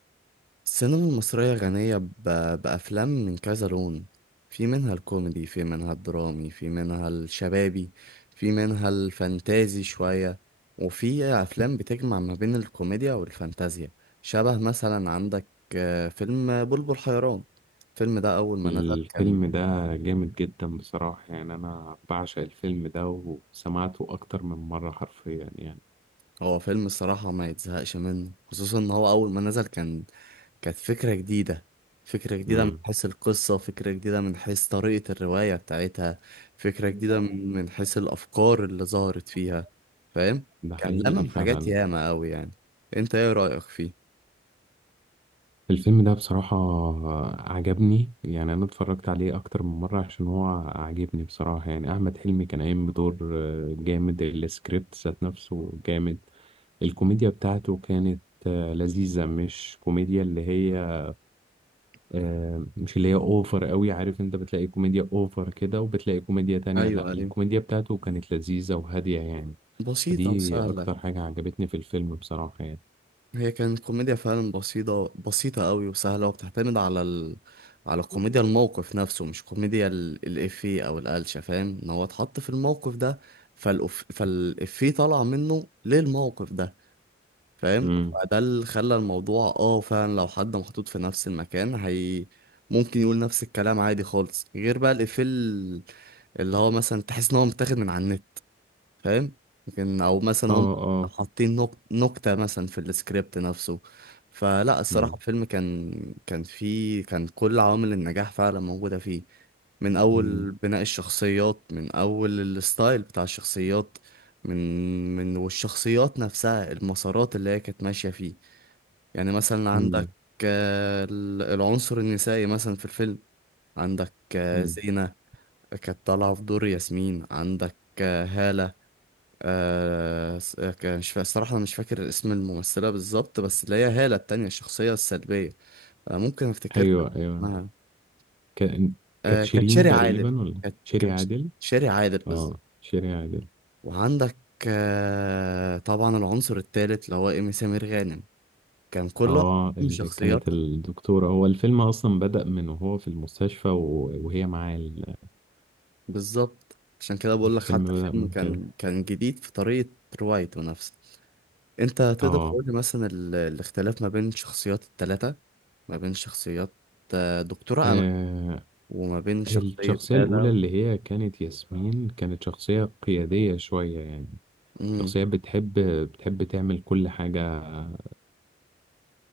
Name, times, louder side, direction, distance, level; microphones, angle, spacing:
voice 1, 0.7-4.0 4.5-10.4 10.8-13.9 14.2-15.4 15.7-17.4 18.0-19.4 26.4-30.3 30.6-31.6 32.1-39.6 40.1-40.4 40.8-42.5 42.9-43.9 66.8-67.3 69.8-70.9 73.3-83.2 83.6-86.7 87.6-87.9 88.1-92.3 92.7-98.2 99.0-99.3 99.8-100.7 101.2-109.2 109.8-113.9 114.4-118.4 119.1-120.0 120.4-123.2 123.8-125.1 125.8-127.7 128.0-128.7 129.4-136.8 137.4-137.7 139.2-140.3 140.6-140.7 141.0-141.1 141.6-142.4 143.8-144.3 144.6-148.2 148.9-149.4 149.8-150.4 156.1-156.5 157.0-157.8 158.1-159.9 160.2-160.9 161.8-165.4 165.9-166.7 167.1-168.0 168.9-170.5 174.8-175.1, right 2 dB, 55° right, 2.1 m, -26 dB
voice 2, 18.6-25.8 32.5-32.8 36.9-37.6 40.6-41.7 45.7-58.2 58.4-61.1 62.1-69.6 70.1-72.8 78.1-78.2 87.8-88.1 100.5-101.1 104.9-105.1 110.1-110.4 119.7-120.1 124.5-124.8 136.7-137.5 138.6-138.9 139.3-141.5 142.3-142.6 142.8-143.5 149.2-155.2 157.7-158.6 162.2-162.5 167.8-168.6 169.5-174.4 175.0-178.1, right 2 dB, 30° right, 0.6 m, -26 dB
head